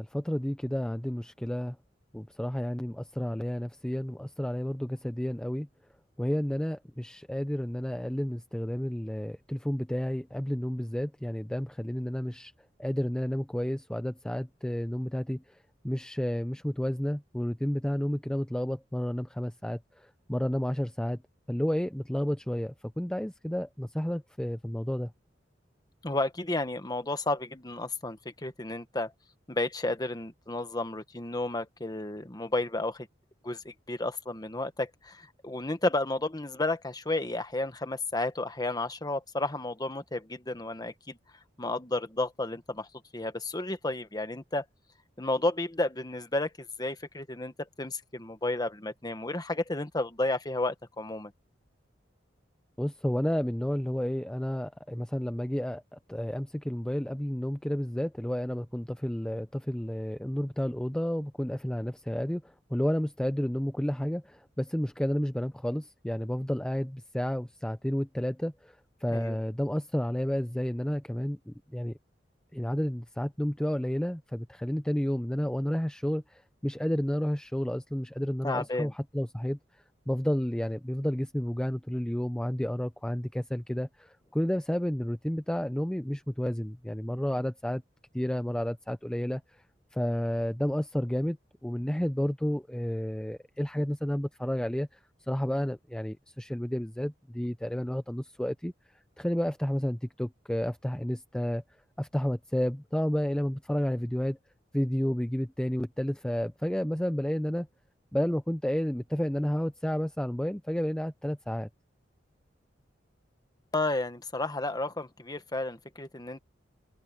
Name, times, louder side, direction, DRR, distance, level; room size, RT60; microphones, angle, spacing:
voice 1, 0.0-1.8 2.1-5.7 6.2-12.5 12.8-15.6 15.8-21.2 21.5-25.1 52.8-72.0 72.5-87.8 88.1-89.6 89.9-91.4 91.6-95.0 95.3-98.7 99.2-101.6 102.0-104.4 104.7-107.7 108.1-111.7, equal, 5° left, 0.5 m, -31 dB
voice 2, 26.0-29.1 29.5-33.1 33.4-41.2 41.6-42.9 43.1-44.6 45.2-51.3 69.1-69.4 78.4-78.9 113.7-116.4, left 2 dB, 20° left, 1.3 m, -32 dB
open air
head